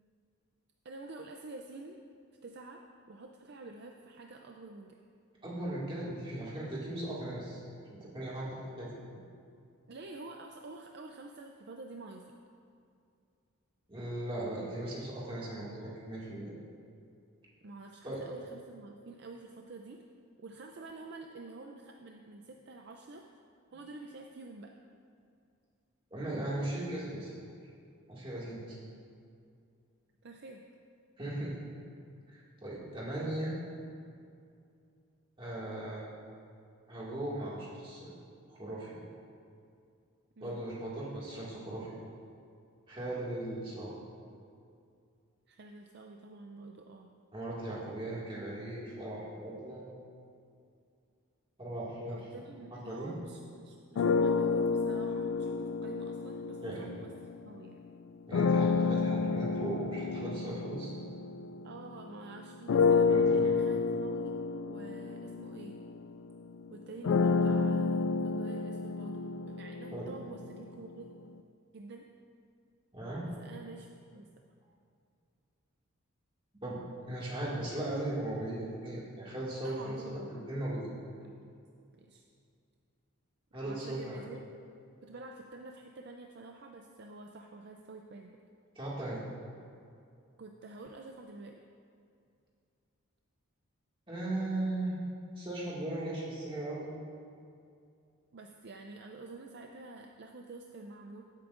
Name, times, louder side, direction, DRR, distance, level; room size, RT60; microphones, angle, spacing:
voice 1, 0.8-2.0 2.4-2.8 3.1-5.0 9.9-12.4 17.6-20.0 20.4-23.2 23.7-24.7 28.8-29.0 30.2-30.6 40.4-40.6 45.5-47.1 52.1-57.8 61.6-64.3 64.6-65.8 66.7-71.1 71.7-72.0 73.2-73.9 74.1-74.3 79.6-80.5 81.2-81.5 82.0-82.3 83.5-84.4 85.0-88.4 90.4-91.6 98.3-101.2, right 3 dB, 50° right, 2 dB, 0.4 m, -48 dB
voice 2, 5.4-7.6 7.9-8.9 13.9-16.6 18.0-18.2 26.1-27.3 28.1-28.8 31.2-31.6 32.3-33.5 35.4-36.0 36.9-38.1 38.5-39.0 40.4-42.0 42.9-43.9 47.3-49.8 51.6-52.2 52.9-53.1 56.6-56.9 58.3-60.9 63.1-63.5 69.9-70.1 72.9-73.3 76.6-76.8 77.1-80.9 83.5-84.2 88.8-89.2 94.1-95.0 95.4-96.9, right 1 dB, 25° right, -7 dB, 2.1 m, -38 dB
sound 1, 54.0-57.5 58.3-62.1 62.7-70.6, left 4 dB, 65° left, 0.3 m, -30 dB
15.5 x 8.4 x 2.5 m, 2.4 s
head